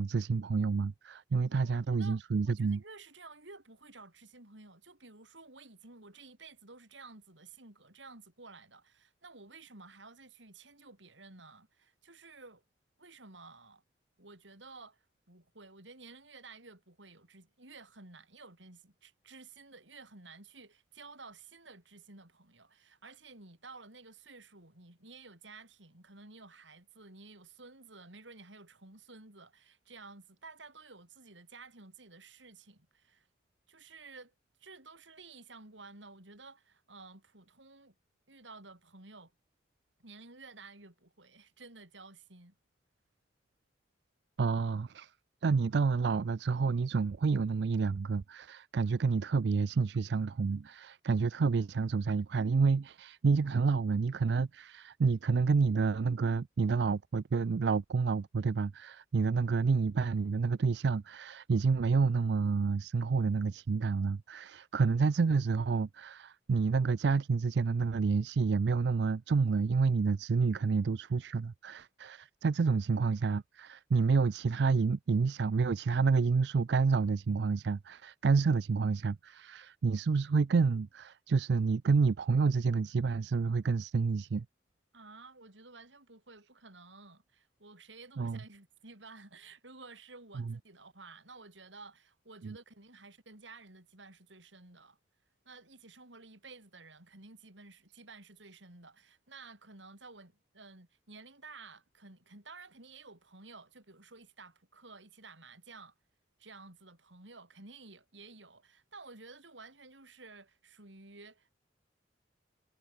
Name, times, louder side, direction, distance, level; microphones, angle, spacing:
voice 1, 0.0-2.8 44.4-45.1 45.4-84.5 88.2-88.4 90.5-90.6 92.4-92.6, right 4 dB, 65° right, 0.4 m, -29 dB
voice 2, 1.6-12.6 13.0-13.8 14.2-33.3 33.7-34.3 34.6-37.9 38.3-39.3 40.0-42.5 84.9-95.0 95.4-105.9 106.4-111.5, right 3 dB, 85° right, 6.1 m, -53 dB
head